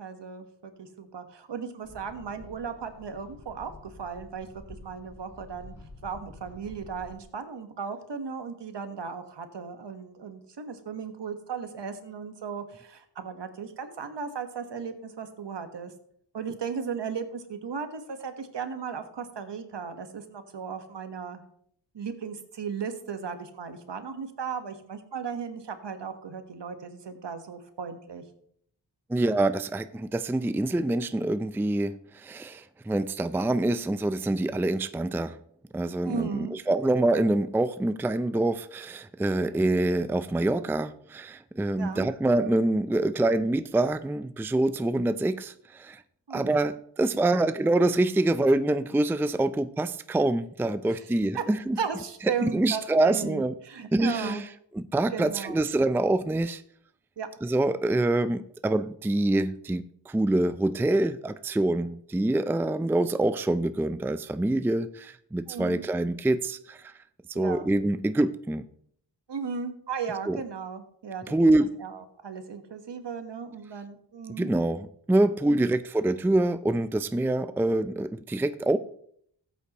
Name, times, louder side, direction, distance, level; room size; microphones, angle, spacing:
voice 1, 0.0-4.5 4.8-5.7 6.0-15.9 16.3-21.4 21.9-28.2 36.0-36.5 41.7-42.1 46.3-46.5 50.9-51.0 51.3-51.4 51.8-54.4 55.1-55.6 57.2-57.3 65.5-65.8 67.3-67.7 69.3-71.3 71.8-74.5 75.4-75.7, right 6 dB, 65° right, 1.4 m, -36 dB
sound 1, 1.8-7.2, left 2 dB, 35° left, 2.1 m, -49 dB
voice 2, 29.1-35.4 35.7-46.0 46.3-51.8 52.5-53.5 53.9-54.4 54.7-56.6 57.4-66.9 67.3-68.6 70.3-70.4 71.3-71.7 74.4-78.8, right 2 dB, 5° right, 0.4 m, -26 dB
14.5 x 8.4 x 3.0 m
cardioid pair, 60°, 46 cm